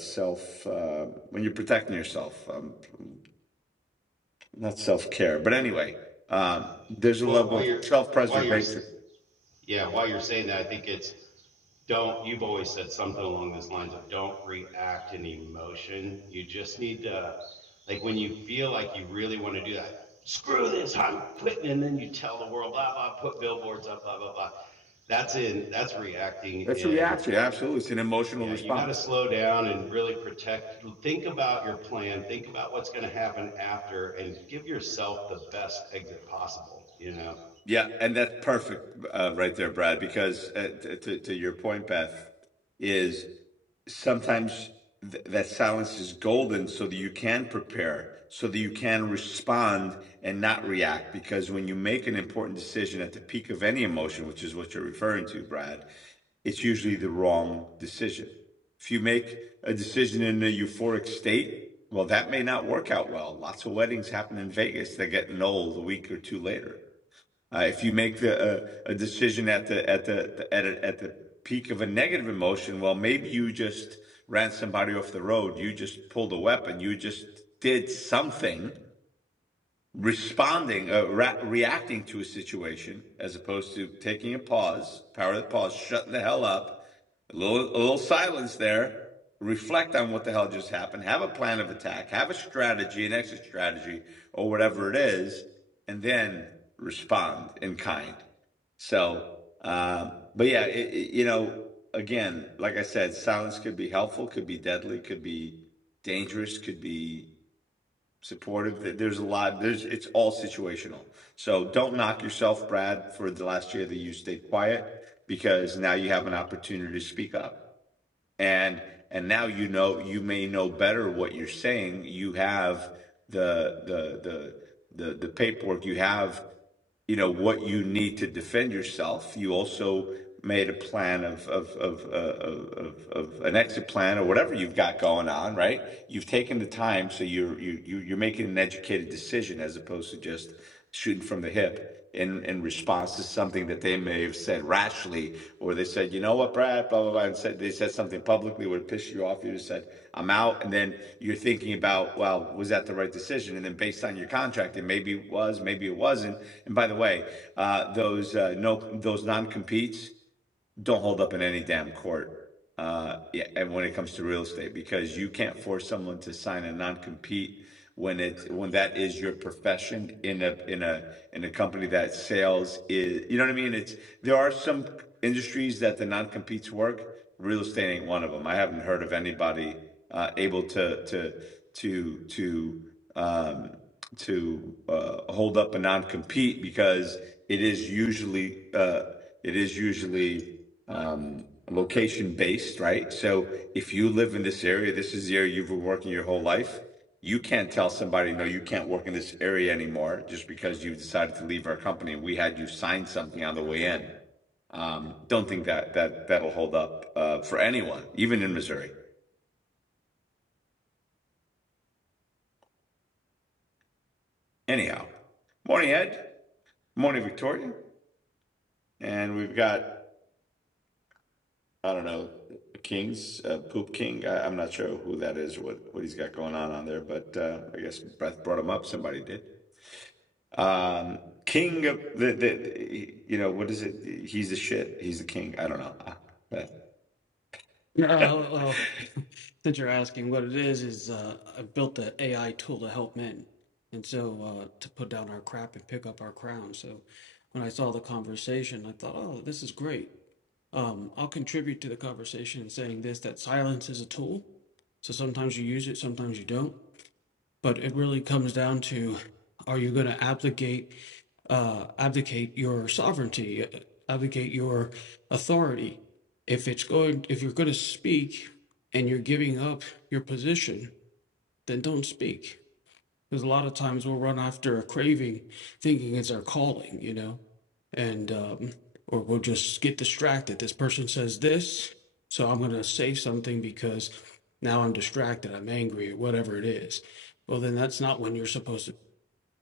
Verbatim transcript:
self, uh, when you're protecting yourself, um, not self-care, but anyway, um, there's a well, level of self-preservation. Yeah, while you're saying that, I think it's, don't, you've always said something along those lines of don't react in emotion. You just need to, like when you feel like you really want to do that, screw this, I'm quitting, and then you tell the world, blah, blah, put billboards up, blah, blah, blah. That's in, that's reacting. That's a reaction, absolutely. It's an emotional yeah, response. You got to slow down and really protect. Think about your plan. Think about what's going to happen after, and give yourself the best exit possible, you know? Yeah, and that's perfect uh, right there, Brad, because uh, to, to your point, Beth, is sometimes th- that silence is golden so that you can prepare, so that you can respond and not react. Because when you make an important decision at the peak of any emotion, which is what you're referring to, Brad, it's usually the wrong decision. If you make a decision in a euphoric state, well, that may not work out well. Lots of weddings happen in Vegas that get annulled a week or two later. Uh, if you make the, uh, a decision at the at the, the at a, at the peak of a negative emotion, well, maybe you just ran somebody off the road, you just pulled a weapon, you just did something, responding, uh, re- reacting to a situation, as opposed to taking a pause, power of the pause, shutting the hell up, a little a little silence there, reflect on what the hell just happened, have a plan of attack, have a strategy, an exit strategy, or whatever it is, and then respond in kind. So, uh, but yeah, it, it, you know, again, like I said, silence could be helpful, could be deadly, could be dangerous, could be supportive. There's a lot, there's, it's all situational. So don't knock yourself, Brad, for the last year that you stayed quiet, because now you have an opportunity to speak up. And, and now, you know, you may know better what you're saying. You have the, the, the, the, the paperwork, you have, you know, what you need to defend yourself. You also made a plan of of of, uh, of of an exit plan or whatever you've got going on, right? You've taken the time, so you're you you're making an educated decision as opposed to just shooting from the hip in in response to something that they may have said rashly, or they said, you know what, Brad, blah blah blah, and said they said something publicly would piss you off. You just said, I'm out, and then you're thinking about, well, was that the right decision? And then based on your contract, and maybe it was, maybe it wasn't. And by the way, uh, those uh, no those non-competes don't hold up in any damn court. Uh, yeah, and when it comes to real estate, because you can't force someone to sign a non-compete when it when that is your profession in a in a in a company that sales is, you know what I mean? It's there are some industries that the non-competes work. Real estate ain't one of them. I haven't heard of anybody uh, able to to to to um, to uh, hold up a non-compete, because it is usually uh, it is usually um, location based, right? So if you live in this area, this is the area you've been working your whole life. You can't tell somebody, no, you can't work in this area anymore just because you've decided to leave our company and we had you sign something on the way in. Um, don't think that that that'll hold up uh, for anyone, even in Missouri. Anyhow, morning, Ed. Morning, Victoria. And we've got, I don't know, Kings, uh, Poop King. I, I'm not sure who that is or what, what he's got going on on there, but uh, I guess Beth brought him up. Somebody did. Um, king of the, the, you know, what is it? He's the shit. He's the king. I don't know. Beth. Uh, well, since you're asking, what it is is uh, I built the A I tool to help men, and so uh, to put down our crap and pick up our crown. So when I saw the conversation, I thought, oh, this is great. Um, I'll contribute to the conversation saying this: that silence is a tool. So sometimes you use it, sometimes you don't. But it really comes down to: are you going to abdicate, uh, abdicate your sovereignty, abdicate your authority? If it's going, if you're going to speak and you're giving up your position, then don't speak. Because a lot of times we'll run after a craving, thinking it's our calling, you know, and um, or we'll just get distracted. This person says this, so I'm going to say something because now I'm distracted, I'm angry, or whatever it is. Well, then that's not when you're supposed to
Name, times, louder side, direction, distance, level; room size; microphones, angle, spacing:
voice 1, 0.0-2.7 3.0-3.2 4.6-5.9 6.3-6.7 7.0-7.6 7.9-8.6 26.6-28.9 37.7-42.1 42.8-43.2 43.9-44.7 45.0-48.0 48.3-49.9 50.2-56.1 56.4-58.2 58.8-59.2 59.6-61.5 61.9-66.7 67.5-71.1 71.4-73.9 74.3-77.2 77.6-78.7 79.9-86.6 87.3-88.9 89.4-95.4 95.9-96.5 96.8-98.1 98.8-99.2 99.6-101.5 101.9-105.5 106.0-107.2 108.2-114.8 115.3-117.5 118.4-118.8 119.1-122.9 123.3-124.5 124.9-126.4 127.1-130.0 130.4-141.7 142.1-149.8 150.1-160.1 160.8-162.2 162.8-171.0 171.3-174.8 175.2-176.9 177.4-179.7 180.1-181.3 181.7-182.7 183.1-183.7 184.2-187.2 187.5-189.0 189.4-190.4 190.9-196.8 197.2-204.1 204.7-206.9 207.2-208.9 214.7-215.0 215.6-216.2 217.0-217.7 219.0-219.8 221.8-222.3 222.8-229.4 229.8-230.1 230.6-231.2 231.5-236.2 236.5-236.7 238.7-239.0, equal, ahead, 3.3 m, -29 dB
voice 2, 7.2-7.8 8.3-8.7 9.7-11.1 11.9-19.9 20.3-24.8 25.1-27.1 28.4-37.3, right 2 dB, 40° right, 5.3 m, -31 dB
voice 3, 237.9-238.8 239.4-243.5 243.9-250.1 250.7-254.4 255.0-256.7 257.6-259.3 259.7-266.0 266.5-268.5 268.9-270.9 271.7-272.6 273.3-277.4 277.9-278.7 279.1-281.9 282.3-284.4 284.6-288.9, left 3 dB, 90° left, 1.0 m, -29 dB
29.5 x 29.5 x 5.7 m
head